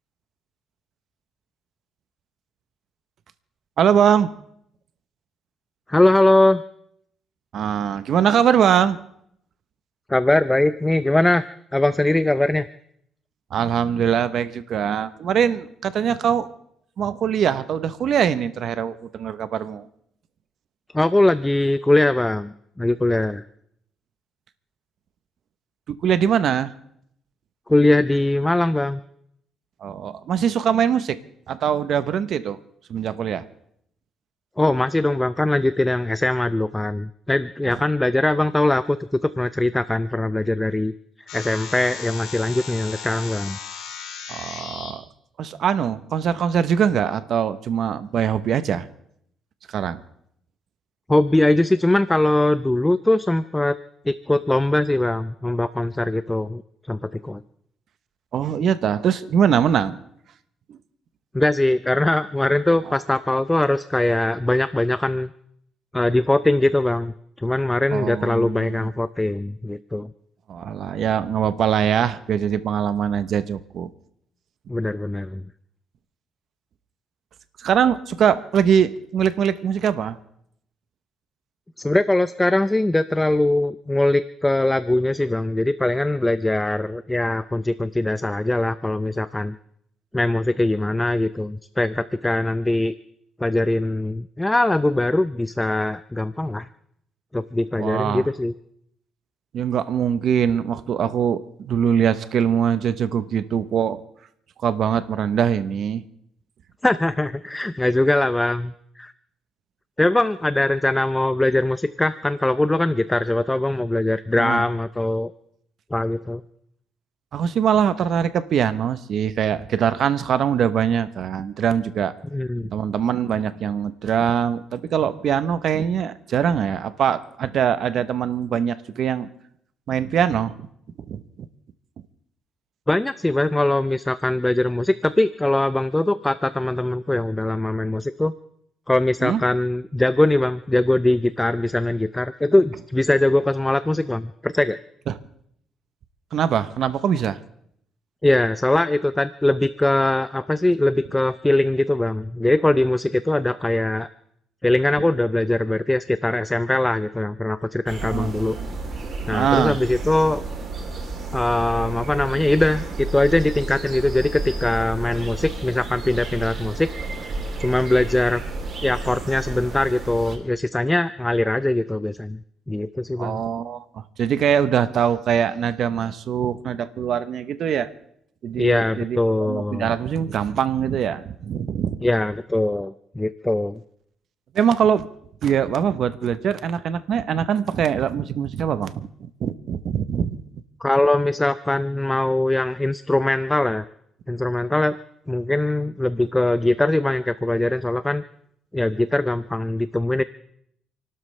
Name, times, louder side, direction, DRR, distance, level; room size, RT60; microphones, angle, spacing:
voice 1, 3.8-4.3 7.5-9.0 13.5-16.5 17.0-19.9 25.9-26.7 29.8-31.2 31.5-32.6 32.9-33.4 44.3-45.0 45.4-48.9 49.7-50.0 58.3-60.0 60.7-60.8 67.9-68.9 70.5-73.9 77.6-80.2 97.8-98.2 99.5-104.0 104.6-106.0 114.4-114.6 117.3-122.1 122.7-129.3 129.9-130.5 131.1-131.2 139.2-139.4 145.1-145.2 146.3-147.4 158.0-158.3 159.3-159.8 173.2-177.9 178.4-182.0 184.5-185.1 185.4-189.1 189.4-190.4, right 8 dB, 65° right, 13 dB, 0.8 m, -22 dB
voice 2, 5.9-6.6 10.1-11.4 11.7-12.7 20.9-23.4 27.7-29.0 34.6-40.9 41.3-43.6 51.1-53.8 54.0-56.6 56.9-57.4 61.3-65.3 65.9-70.1 74.7-75.4 81.8-89.5 90.1-92.9 93.4-96.7 97.3-98.5 106.8-109.1 110.0-115.3 115.9-116.4 122.3-122.7 132.9-138.3 138.9-144.8 148.2-154.1 154.6-158.6 159.3-160.4 161.3-166.9 167.6-168.4 168.8-172.4 172.7-173.4 178.6-179.9 182.0-183.8 190.8-193.9 194.3-195.0 195.3-198.2 198.7-200.2, left 1 dB, 10° left, 13 dB, 0.6 m, -21 dB
sound 1, 41.3-44.9, left 7 dB, 85° left, 3.1 m, -36 dB
sound 2, 157.9-170.4, right 3 dB, 50° right, 3.3 m, -32 dB
29.0 x 12.5 x 3.3 m, 0.70 s
cardioid pair, 90°, 0 cm